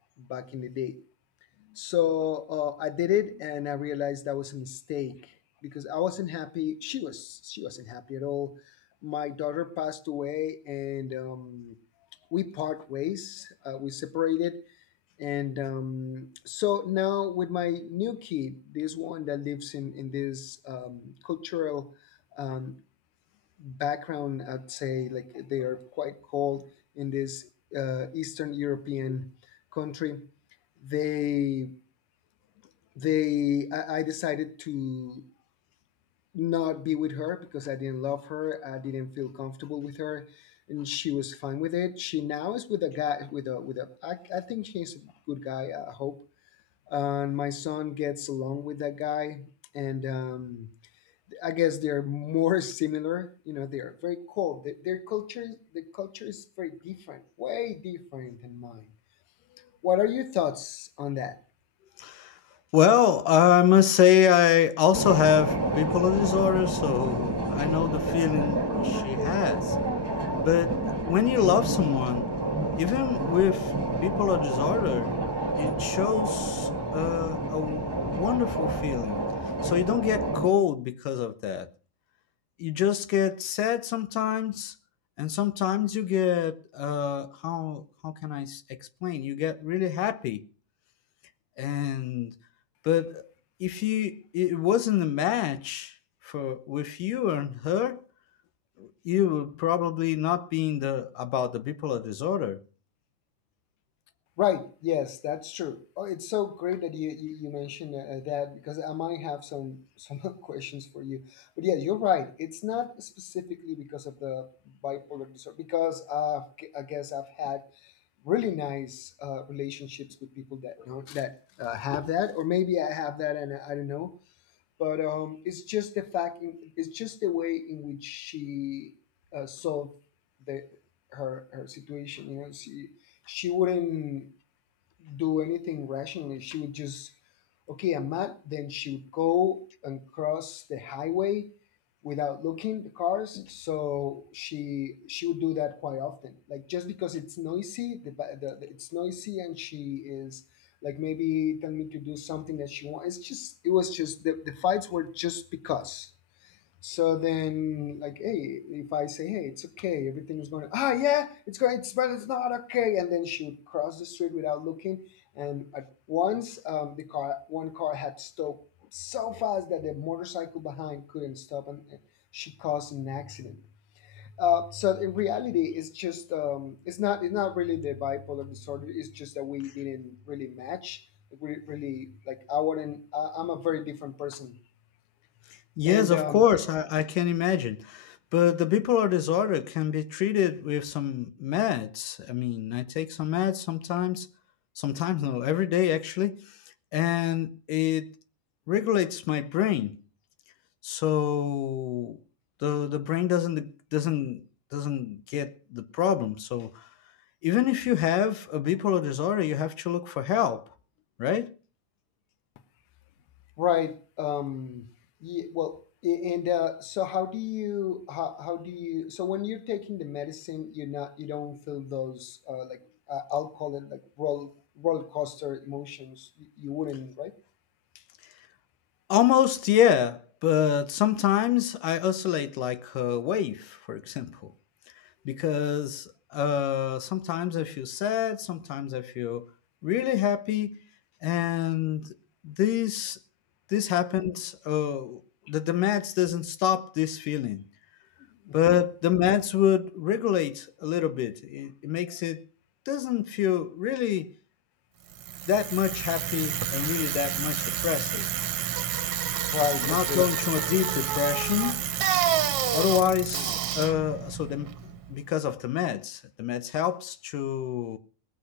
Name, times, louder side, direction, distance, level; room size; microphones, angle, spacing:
voice 1, 0.2-1.0 1.8-5.2 5.6-8.7 9.0-11.7 12.3-14.6 15.2-21.9 22.3-22.7 23.6-26.6 27.0-27.4 27.7-29.3 29.7-30.2 30.8-31.8 33.0-35.2 36.3-46.2 46.9-49.5 49.7-50.7 51.3-58.8 59.8-61.4 104.4-114.5 114.8-117.9 118.2-120.1 120.4-124.1 124.8-128.9 129.3-130.0 130.5-130.7 131.1-132.9 133.3-134.3 135.0-137.1 137.7-141.5 142.0-150.4 150.8-156.1 156.8-165.0 165.3-168.6 168.9-172.0 172.3-173.6 174.1-181.0 181.4-184.6 185.8-186.4 213.6-214.9 215.2-222.8 223.1-224.5 224.8-227.3 248.4-248.7 259.5-260.3, left 11 dB, 65° left, 1.5 m, -31 dB
voice 2, 62.0-62.4 62.7-69.8 70.4-72.3 72.8-73.7 74.0-75.1 75.6-81.7 82.6-84.7 85.2-90.4 91.6-92.3 92.8-93.2 93.6-95.9 96.2-98.0 98.8-102.6 185.8-194.3 194.8-196.4 196.9-198.2 198.7-199.9 200.8-202.2 202.6-204.4 204.7-206.8 207.4-210.6 211.2-211.5 229.1-234.4 235.3-239.5 239.8-240.8 241.2-242.2 242.4-243.2 243.7-245.2 245.5-247.7 248.5-252.4 252.9-254.3 255.5-258.3 259.8-261.8 262.7-264.7 265.1-268.0, left 11 dB, 85° left, 2.5 m, -26 dB
sound 1, 64.9-80.5, right 2 dB, 25° right, 0.5 m, -29 dB
Bicycle, 255.1-265.2, right 10 dB, 70° right, 1.4 m, -29 dB
20.0 x 7.3 x 6.5 m
omnidirectional pair, 3.8 m